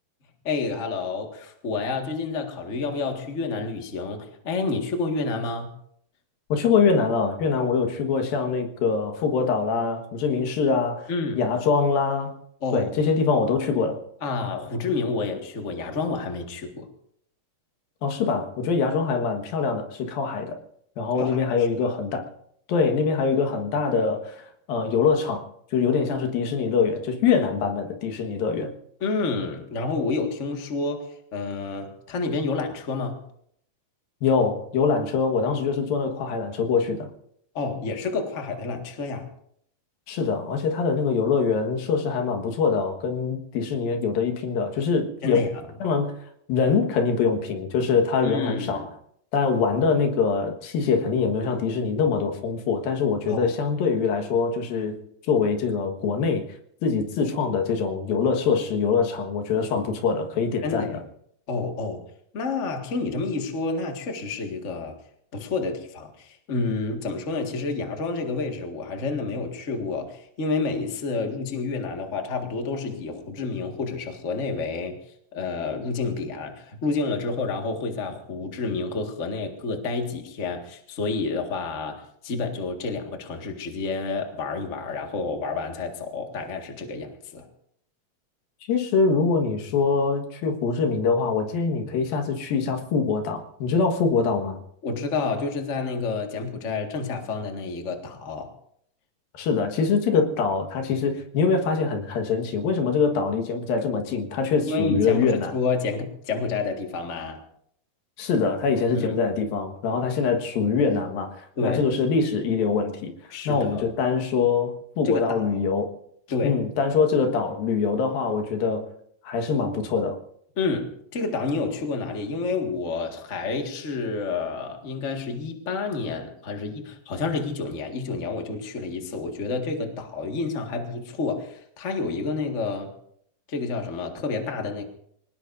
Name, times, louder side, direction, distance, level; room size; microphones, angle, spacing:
voice 1, 0.4-5.7 11.1-11.4 12.6-12.9 14.2-16.9 21.2-22.0 29.0-33.2 37.5-39.3 45.2-45.7 48.2-48.9 53.3-53.5 60.6-61.0 61.5-62.0 62.3-65.0 65.3-75.0 75.3-87.5 94.8-98.5 104.7-107.4 108.9-109.2 111.6-111.8 113.3-113.9 115.0-115.6 116.3-116.6 120.6-132.9 133.5-134.8, left 4 dB, 30° left, 1.4 m, -29 dB
voice 2, 6.5-12.4 12.7-14.0 18.0-20.6 21.0-22.3 22.7-28.7 34.2-37.1 40.1-45.5 45.8-46.2 46.5-48.9 49.3-55.0 55.3-56.4 56.8-60.9 88.7-94.6 99.3-105.5 108.2-113.1 113.5-115.9 116.4-118.9 119.2-120.2, left 5 dB, 85° left, 3.3 m, -24 dB
25.5 x 18.5 x 2.7 m
omnidirectional pair, 4.0 m